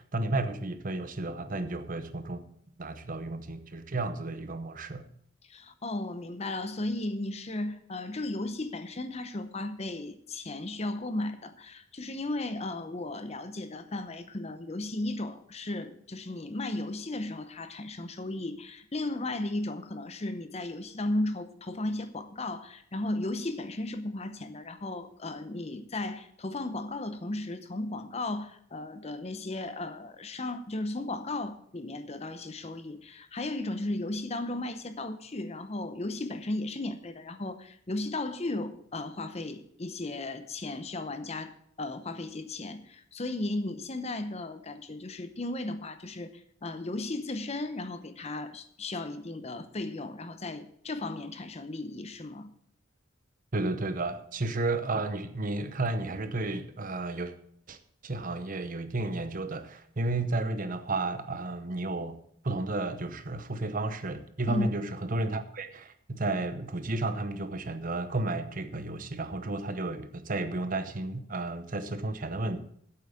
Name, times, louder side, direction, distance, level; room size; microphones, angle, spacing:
voice 1, 0.0-2.4 2.8-5.0 53.5-57.3 57.7-57.8 58.0-62.2 62.4-72.6, right 2 dB, 45° right, 0.9 m, -32 dB
voice 2, 5.5-41.5 41.8-52.5 64.5-64.7, left 2 dB, 30° left, 0.8 m, -35 dB
8.5 x 8.0 x 8.3 m
head